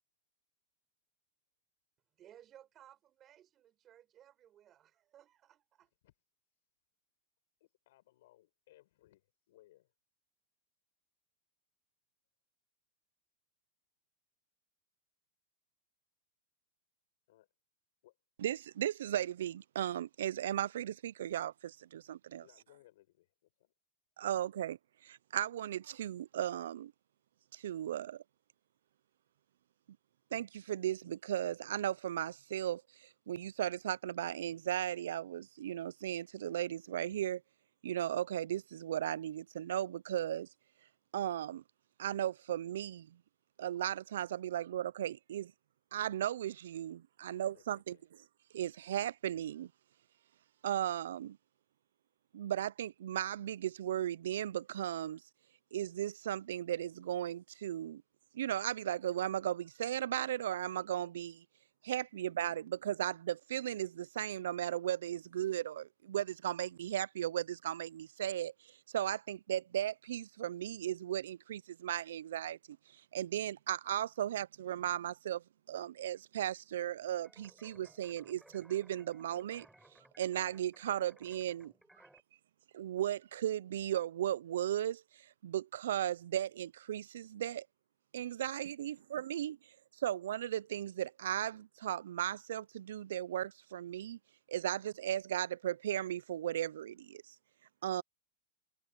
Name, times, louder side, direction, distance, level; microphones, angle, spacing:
voice 1, 2.2-5.6, right 11 dB, 30° right, 6.7 m, -60 dB
voice 2, 7.6-9.9 17.3-17.5 18.0-18.2 22.4-23.7 47.2-48.1 88.9-89.1, left 15 dB, 65° left, 6.7 m, -65 dB
voice 3, 18.4-22.4 24.2-26.9 27.5-28.2 30.3-37.4 37.8-40.5 41.1-41.6 42.0-43.2 43.6-45.5 45.9-48.0 48.5-49.7 50.6-51.4 52.3-55.2 55.7-58.0 58.3-61.4 61.8-72.6 72.9-79.7 80.2-81.7 82.7-87.7 88.1-89.6 90.0-94.2 94.5-97.4 97.8-98.0, right 11 dB, 80° right, 0.4 m, -36 dB
sound 1, 77.2-82.2, right 1 dB, 5° right, 7.2 m, -62 dB
hypercardioid pair, 135°, 0 cm